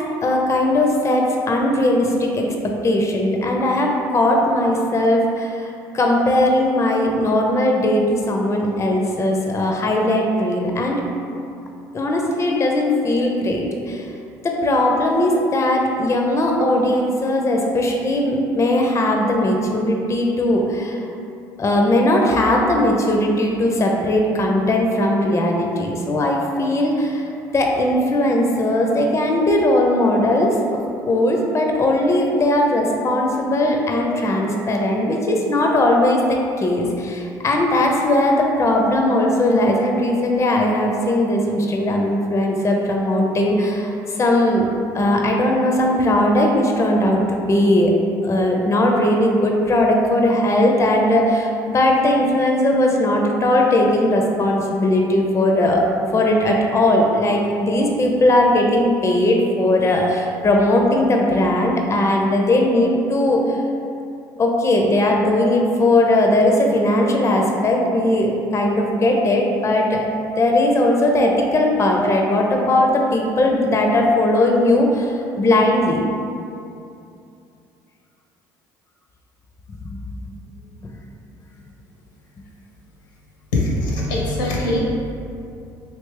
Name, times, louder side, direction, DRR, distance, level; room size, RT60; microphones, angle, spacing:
voice 1, 0.2-2.5 2.8-11.0 11.9-14.1 14.4-21.0 21.6-27.2 27.5-30.8 31.1-44.7 44.9-47.9 48.2-55.8 56.1-63.6 64.4-70.1 70.4-76.0 79.9-80.0, left 1 dB, 30° left, 1 dB, 0.5 m, -18 dB
voice 2, 83.5-84.8, left 1 dB, 85° left, -4 dB, 0.7 m, -21 dB
3.2 x 2.9 x 3.3 m, 2.6 s
hypercardioid pair, 60°, 10 cm